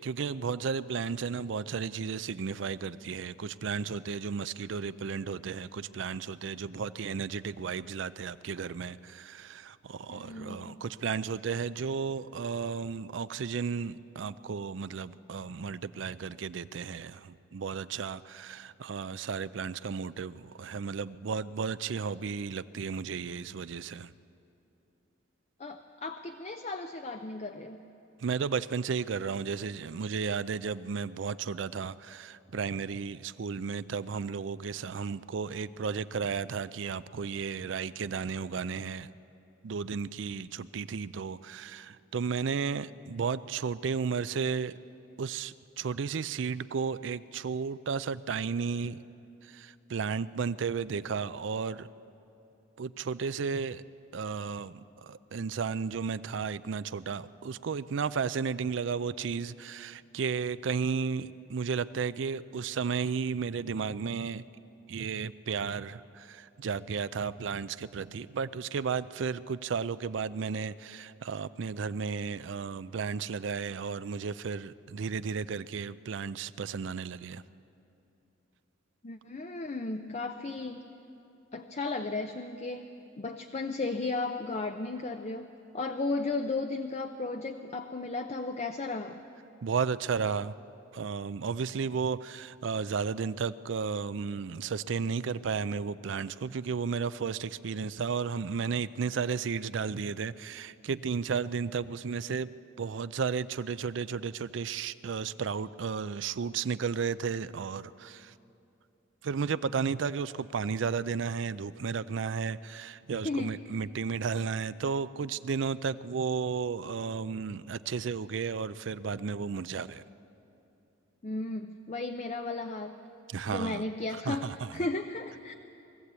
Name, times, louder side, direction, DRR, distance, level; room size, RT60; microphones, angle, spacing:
voice 1, 0.0-24.1 28.2-39.1 39.6-44.8 45.2-49.0 49.4-51.9 52.8-53.8 54.1-64.4 64.9-77.4 89.6-90.5 90.9-102.5 102.8-108.3 109.2-120.0 123.3-123.8 124.1-124.9, right 5 dB, 65° right, 16 dB, 0.4 m, -33 dB
voice 2, 10.1-10.8 25.6-27.8 79.0-80.8 81.5-82.9 83.2-85.5 85.7-89.2 113.2-113.5 121.2-123.0 123.5-124.5 124.7-125.5, left 3 dB, 35° left, 6 dB, 0.6 m, -35 dB
21.5 x 14.5 x 8.2 m, 2.8 s
head